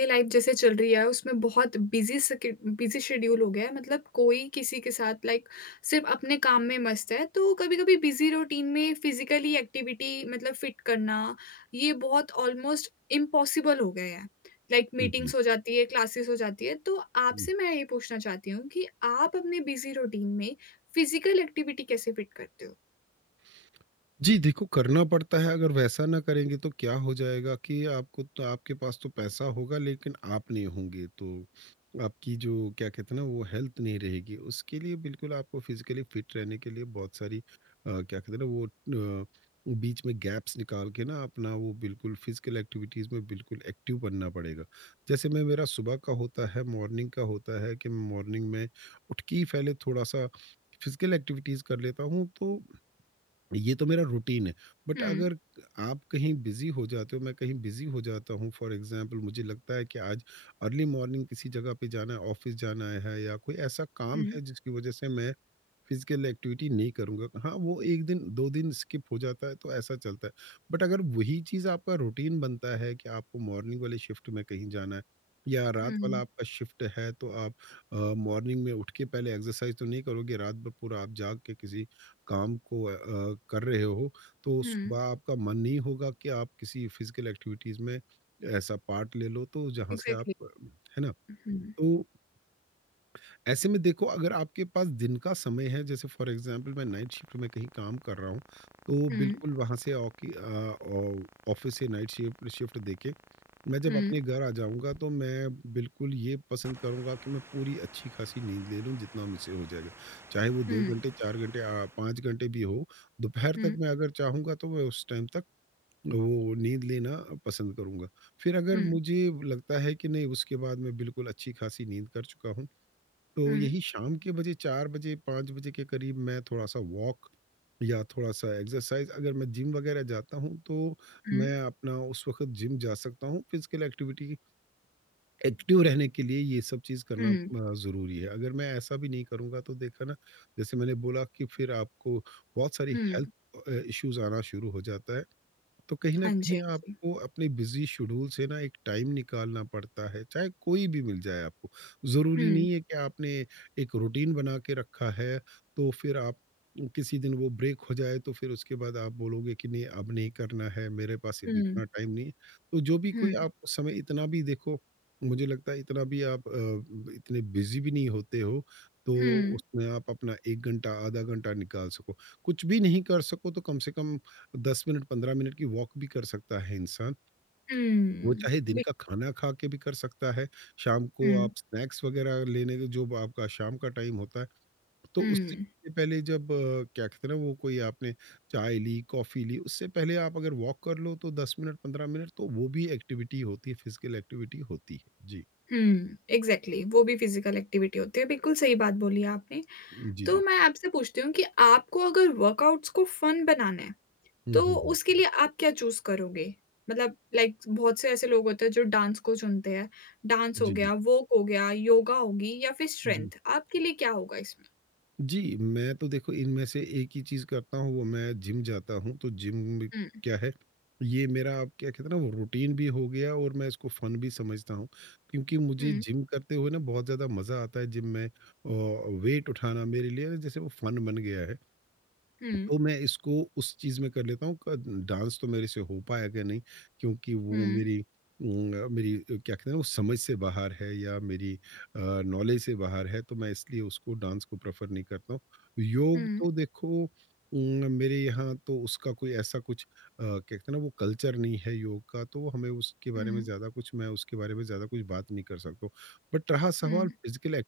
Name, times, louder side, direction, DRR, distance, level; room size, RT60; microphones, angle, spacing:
voice 1, 0.0-14.3 14.7-22.7 55.0-55.2 64.1-64.4 75.8-76.2 84.6-84.9 89.9-90.2 91.5-91.7 99.1-99.4 103.9-104.1 110.7-110.9 113.6-113.7 118.7-118.9 123.5-123.7 131.3-131.5 137.2-137.5 142.9-143.2 146.2-146.6 152.4-152.7 161.5-161.8 163.1-163.3 169.2-169.6 177.7-178.8 181.2-181.5 185.2-185.6 195.7-203.9 204.5-206.5 206.9-214.5 219.9-220.1 225.8-226.0 232.4-232.7 237.5-237.8 246.1-246.4 253.2-253.5 256.9-257.1, left 4 dB, 50° left, 0.8 m, -27 dB
voice 2, 15.0-15.3 17.3-17.5 23.5-23.6 24.2-37.4 37.8-39.3 39.7-49.0 49.3-50.5 50.8-52.6 53.5-55.4 55.8-65.3 65.9-75.0 75.5-88.0 88.4-91.1 91.8-92.0 93.2-103.1 103.6-115.4 116.0-118.1 118.4-122.7 123.4-127.1 127.8-134.4 135.4-143.3 143.5-145.2 145.9-156.3 156.8-164.8 165.2-177.2 178.2-184.5 185.1-185.4 185.8-195.4 199.9-200.4 204.5-204.9 210.6-210.9 213.0-213.3 215.2-219.9 220.2-220.5 221.0-231.6 232.5-238.0 238.4-245.4 245.8-247.1 247.5-257.6, right 3 dB, 75° right, 1.0 m, -32 dB
sound 1, 96.3-112.2, right 2 dB, 15° right, 7.2 m, -54 dB
open air
head